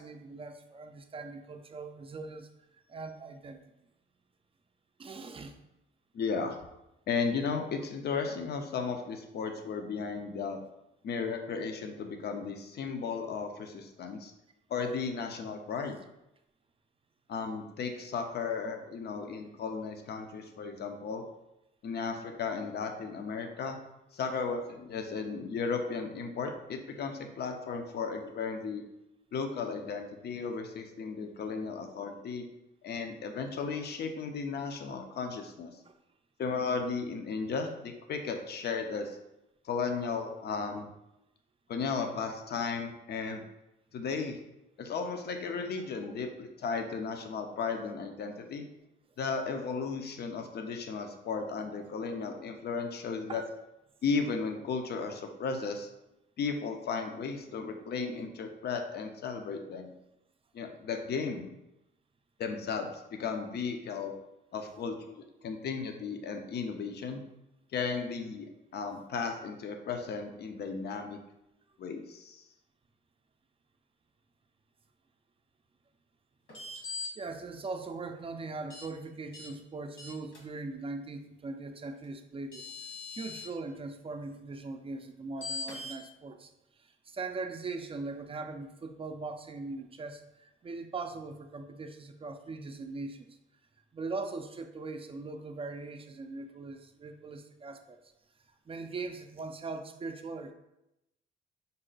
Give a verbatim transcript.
fascinating lens for understanding cultural resilience and identity. Yeah. And you know, it's interesting how some of these sports were behind the mere recreation to become the symbol of resistance or the national pride. Um, take soccer, you know, in colonized countries, for example, in Africa and Latin America, soccer wasn't just an European import. It becomes a platform for exploring the local identity, resisting the colonial authority, and eventually shaping the national consciousness. Similarly, in India, the cricket shared this colonial um, colonial pastime, and today it's almost like a religion deeply tied to national pride and identity. The evolution of traditional sport under colonial influence shows that even when culture are suppressed, people find ways to reclaim, interpret, and celebrate them. You know, the game themselves become vehicle of cultural continuity and innovation, carrying the um, past into a present in dynamic ways. Yes, it's also worth noting how the codification of sports rules during the nineteenth and twentieth centuries played a huge role in transforming traditional games into modern organized sports. Standardization, like what happened with football, boxing, and even chess, made it possible for competitions across regions and nations. But it also stripped away some local variations and ritualis- ritualistic aspects. Many games that once held spiritual or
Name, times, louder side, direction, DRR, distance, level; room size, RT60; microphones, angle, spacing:
voice 1, 0.0-3.6 5.0-5.6 35.8-35.9 53.3-53.4 77.2-93.4 93.9-98.0 98.7-100.5, right 3 dB, 30° right, 7 dB, 0.4 m, -41 dB
voice 2, 6.1-6.6 7.1-10.6 11.0-14.3 14.7-16.0 17.3-21.2 21.8-23.8 24.1-28.8 29.3-32.5 32.8-35.8 36.4-39.2 39.6-40.9 41.7-43.4 43.9-44.4 44.8-48.7 49.2-53.4 54.0-55.9 56.4-59.9 60.5-61.5 62.4-64.1 64.5-67.2 67.7-71.2 71.8-72.4, left 5 dB, 55° left, 5 dB, 0.6 m, -35 dB
sound 1, 76.5-77.1 78.7-78.8 79.3-79.5 80.0-80.4 82.0-82.1 82.5-83.4 85.4-85.9, left 4 dB, 70° left, 1.5 m, -40 dB
5.3 x 2.1 x 3.9 m, 0.89 s
cardioid pair, 90°, 20 cm